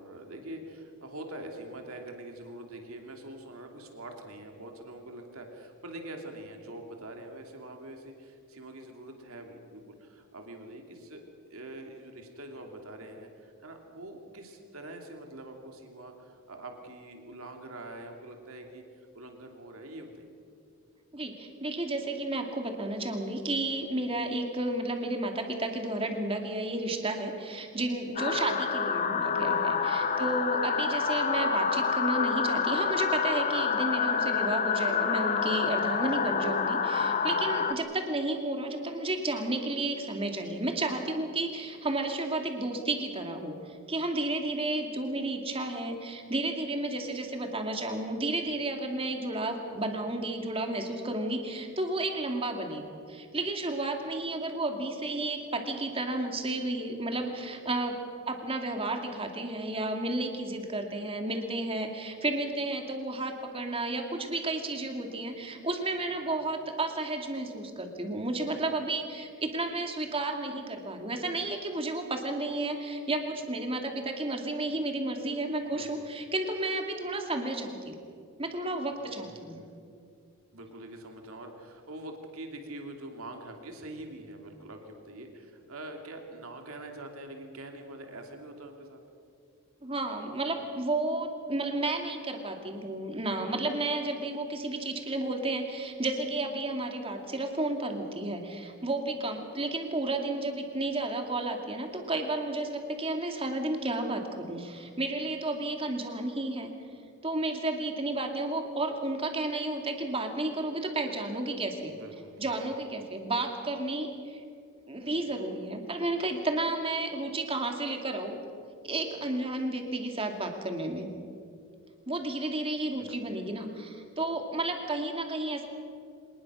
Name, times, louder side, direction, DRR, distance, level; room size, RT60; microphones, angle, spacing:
voice 1, 0.0-11.2 11.5-20.3 35.7-35.9 66.0-66.3 75.6-76.1 78.9-79.8 80.5-89.0 111.8-112.5 115.0-115.3 122.9-123.1, right 1 dB, 80° right, 3 dB, 2.9 m, -45 dB
voice 2, 21.1-58.0 58.3-78.0 78.4-79.6 89.8-106.7 107.2-111.9 112.4-114.4 114.9-118.4 118.8-121.1 122.1-125.7, right 2 dB, 25° right, 4 dB, 2.4 m, -32 dB
sound 1, 28.2-37.7, left 6 dB, 35° left, 1.1 m, -28 dB
25.0 x 20.0 x 6.4 m, 2.4 s
head